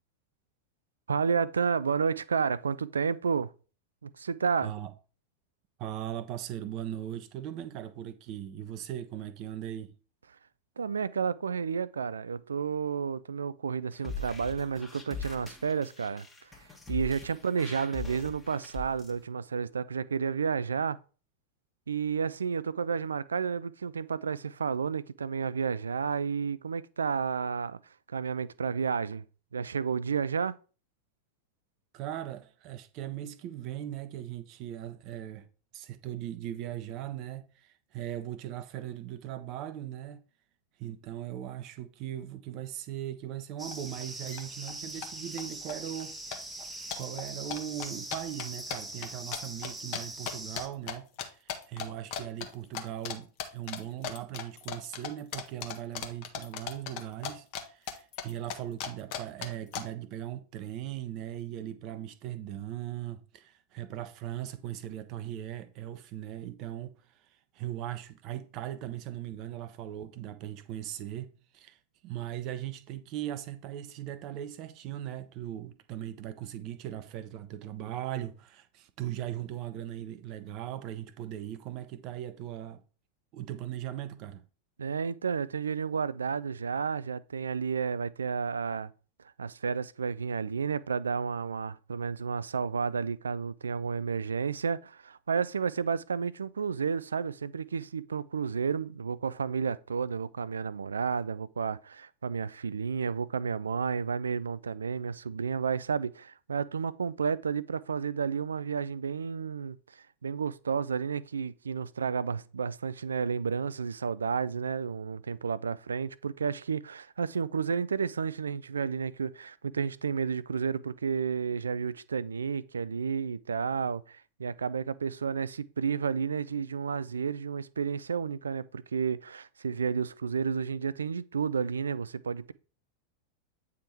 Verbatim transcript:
Fala, Iatan. Boa noite, cara. Quanto tempo? Como que você tá? Ah, fala, parceiro, boa noite. Tudo bem, cara, por aqui? E você, como é que anda aí? Também aquela correria, cara. Eu tô, tô meio corrido assim no trabalho, né? Mas eu tô tirando umas férias, cara. E eu já tinha planejado, né? Desde o ano passado, da última férias, tá? Que eu já queria viajar. E assim, eu tô com a viagem marcada. Eu lembro que um tempo atrás você falou, né? Que também ia viajar. E como é que tá o caminhamento pra viagem? Já chegou o dia já? Cara, acho que é mês que vem, né, que a gente ah, é, acertou de, de viajar, né? É, eu vou tirar a férias do, do trabalho, né? Então eu acho que, que vai ser que vai ser uma boa, mas a gente não tinha decidido ainda qual era o, qual era o país, né, cara? Tem aquela nossa amiga que mora em Portugal, né? Eu acho que ali Portugal é um bom lugar pra gente conhecer, né? Porque ela vai levar a gente para vários lugares. E ela falou que dá, pra, é, que dá de pegar um trem, né? Ir ali para Amsterdã, é, para França, conhecer ali a Torre E- Eiffel, né? Então, eu acho. A Itália também, se eu não me engano, ela falou que dá pra gente conhecer. Mas a gente tem que acertar esses detalhes aí certinho, né? Tu, tu também tu vai conseguir tirar férias lá do teu trabalho. Tu já juntou uma grana aí legal pra gente poder ir. Como é que tá aí a tua, o teu planejamento, cara? É, então, já tem um dinheirinho guardado já, já tem ali, é, vai ter a, a- as férias que vai vir ali, né, para dar uma, uma- pelo menos uma salvada ali caso tenha alguma emergência. Mas assim, vai ser basicamente um cruzeiro, sabe? Eu sempre quis ir para um cruzeiro, eu vou com a família toda, eu vou com a minha namorada, eu vou com a, com a minha filhinha, eu vou com a minha mãe, vai meu irmão também, minha sobrinha, vai, sabe? Vai a turma completa ali para fazer dali uma viagem bem bem gostosa ali, né? Que, que nos traga bas- bastante, né, lembranças e saudades, né? Um, um tempo lá pra frente, porque acho que, assim, um cruzeiro é interessante, né? A gente vê ali, né? Que muita gente tem medo de cruzeiro porque já viu o Titanic ali e tal. E acaba que a pessoa, né, se priva ali, né, de, de um lazer, de uma experiência única, né? Porque você vê ali os cruzeiros hoje em dia tem de tudo ali, né? Você pode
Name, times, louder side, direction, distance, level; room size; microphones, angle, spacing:
voice 1, 1.1-3.5 4.0-4.7 10.8-16.3 16.9-21.0 21.9-27.8 28.1-29.2 29.5-30.6 84.8-88.9 89.4-132.5, right 6 dB, 70° right, 0.3 m, -31 dB
voice 2, 5.8-9.9 31.9-35.5 35.7-40.2 40.8-46.4 47.0-67.3 67.5-71.8 72.0-82.8 83.3-84.4, right 12 dB, 40° right, 0.7 m, -39 dB
sound 1, 13.9-19.1, left 3 dB, 10° left, 1.3 m, -41 dB
sound 2, 43.6-50.7, right 2 dB, 10° right, 0.8 m, -42 dB
sound 3, 43.7-43.8 44.0-44.4 44.7-45.4 45.7-46.1 46.3-50.9 51.2-51.9 52.1-52.5 52.8-53.1 53.4-57.6 57.9-59.8, left 9 dB, 45° left, 1.1 m, -37 dB
8.7 x 3.6 x 4.4 m
figure-of-eight pair, 90°, 0 cm